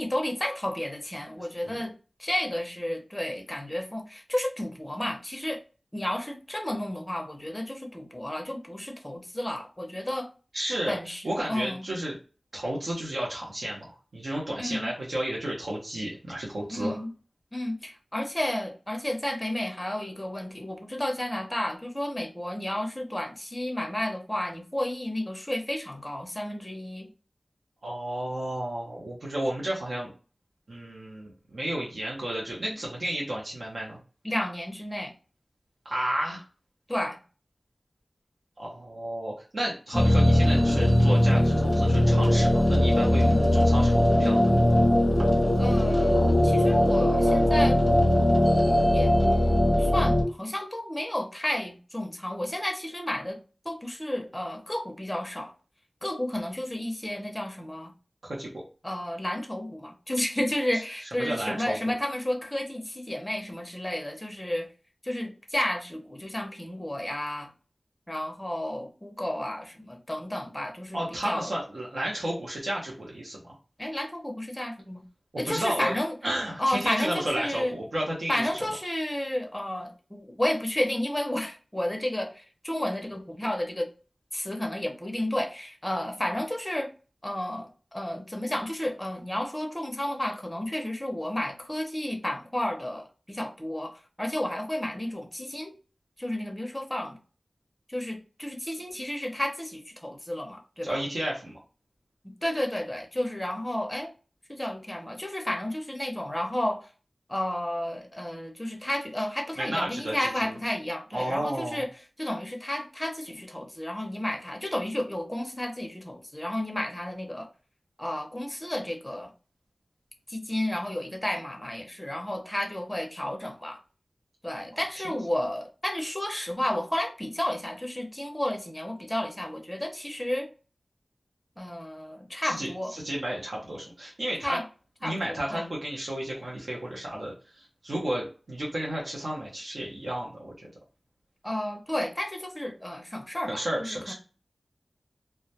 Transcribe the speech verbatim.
你兜里再掏别的钱，我觉得这个是对感觉风就是赌博嘛。其实你要是这么弄的话，我觉得就是赌博了，就不是投资了。我觉得本是我身，感觉嗯就是投资就是要长线嘛，你这种短线来嗯。回交易的就是投机，哪是投资？嗯嗯，而且而且在北美还有一个问题，我不知道加拿大，就是说美国你要是短期买卖的话，你获益那个税非常高，三分之一。哦，我不知道，我们这好像嗯没有严格的这，那怎么定义短期买卖呢？两年之内。啊？对。哦，那好比说你现在是做价值投资，就是长持嘛，那你一般会重仓什么股票呢？呃，其实我现在也算好像都没有太重仓，我现在其实买的都不是呃个股比较少，个股可能就是一些那叫什么。科技股。呃蓝筹股嘛，就是就是就是什么叫什么什么，蓝筹股？他们说科技七姐妹什么之类的，就是就是价值股，就像苹果呀，然后 Google 啊什么等等吧，就是哦，比较。他们算蓝蓝筹股是价值股的意思吗？哎，蓝筹股不是价值股吗？呃，就是我不知道，我 反正哦，天天反正就听他们说蓝筹股，我是不知道它定义反正就是什么。是呃，我也不确定，因为我我的这个中文的这个股票的这个词可能也不一定对。呃，反正就是呃呃，怎么讲，就是呃，你要说重仓的话，可能确实是我买科技板块儿的比较多，而且我还会买那种基金，就是那个 mutual fund，就是就是基金其实是他自己去投资了嘛，对叫 吧？E T F 吗？对对对对，就是然后哎，是叫 E T F 吗？就是反正就是那种，然后呃呃，就是他呃还不太一样，跟 买纳指的基 E T F 还不金。太一样，对，然后就是哦，就等于是他他自己去投资，然后你买它，就等于是有有个公司他自己去投资，然后你买他的那个呃公司的这个基金，然后有一个代码嘛也是，然后他就会调整吧。对，但是挺我但是说实话，我后来比较了一下，就是经过了几年，我比较了一下，我觉得其实。呃，差自己自不多。己买也差不多是吗？因为他差差不多，你买它，他嗯。会给你收一些管理费或者啥的。如果你就跟着他的持仓买，其实也一样的，我觉得呃，对，但是就是呃省事儿吧，省事儿，省事。就是可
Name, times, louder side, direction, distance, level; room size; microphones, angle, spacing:
voice 1, 0.0-1.9 2.2-5.6 5.9-10.3 10.9-11.9 14.6-14.9 16.7-17.1 17.5-27.1 34.2-35.1 36.9-37.2 43.1-43.5 45.6-47.8 48.9-49.1 49.7-53.4 53.6-55.5 56.0-57.9 58.8-64.7 65.0-67.5 68.1-71.5 73.8-75.0 75.4-76.1 76.6-77.8 78.3-83.9 84.3-86.9 87.2-95.7 96.2-97.2 97.9-101.0 102.2-104.1 104.5-106.9 107.3-111.9 112.2-117.5 118.0-119.3 120.3-123.8 124.4-130.5 131.6-132.9 134.4-134.6 135.0-135.7 141.4-144.1, left 1 dB, 15° left, 0.5 m, -32 dB
voice 2, 10.5-11.0 11.2-12.2 12.5-17.0 27.8-30.1 30.7-34.0 35.8-36.4 38.6-43.2 43.5-44.5 58.2-58.6 61.2-61.9 70.9-73.4 75.3-75.9 76.2-78.4 100.8-101.6 109.6-110.5 111.1-111.8 132.4-134.6 135.0-140.5 143.5-144.1, right 1 dB, 80° right, 0.6 m, -32 dB
sound 1, 39.9-50.2, left 1 dB, 10° right, 0.8 m, -20 dB
2.2 x 2.1 x 2.7 m
wide cardioid pair, 75°, 0 cm